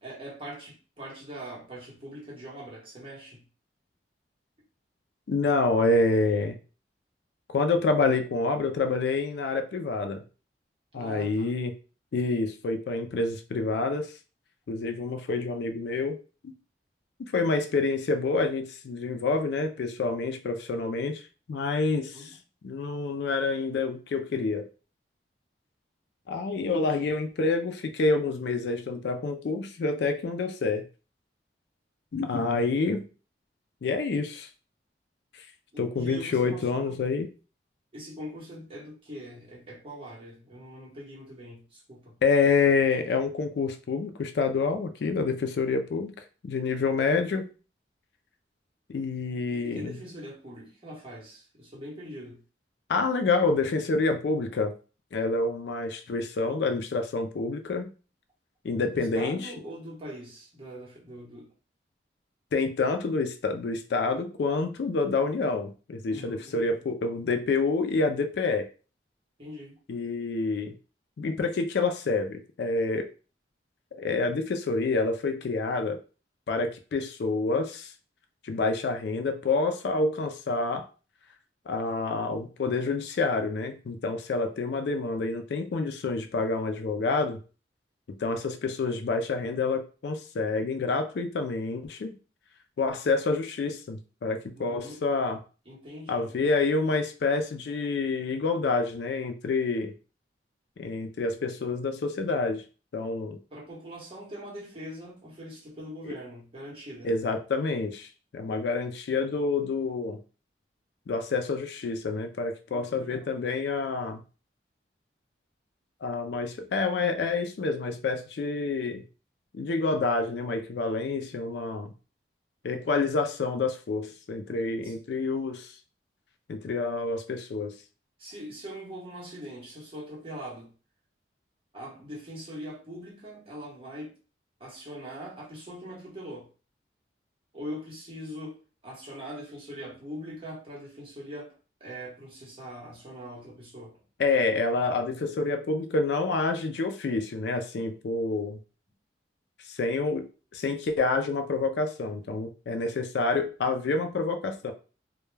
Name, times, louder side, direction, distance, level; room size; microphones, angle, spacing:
voice 1, 0.0-3.4 10.9-11.5 22.1-22.4 26.6-27.1 35.7-37.1 37.9-42.1 49.5-52.4 58.9-61.5 66.1-66.8 69.4-69.8 94.5-95.0 95.7-96.3 103.5-107.1 112.7-113.3 124.8-124.9 128.2-130.7 131.7-134.1 134.6-136.5 137.5-141.5 141.8-143.9, equal, 30° right, 0.9 m, -42 dB
voice 2, 5.3-6.6 7.5-10.2 10.9-11.7 12.1-14.1 14.7-16.2 16.4-16.5 17.3-21.2 21.5-22.2 22.6-24.7 26.3-30.8 32.1-33.0 33.8-34.5 35.8-37.3 42.2-46.1 46.4-47.5 48.9-49.9 52.9-54.7 55.1-57.9 58.6-59.5 62.5-68.7 69.9-70.8 71.2-73.1 73.9-76.0 76.5-77.9 78.4-80.9 81.7-87.4 88.1-92.2 92.8-95.4 96.1-99.9 100.8-102.6 102.9-103.4 106.1-106.2 107.0-110.2 111.1-114.2 116.0-119.0 119.5-121.9 122.6-125.7 126.5-127.7 144.2-148.6 149.7-150.3 150.5-154.7, left 3 dB, 70° left, 0.4 m, -28 dB
2.2 x 2.2 x 3.1 m
head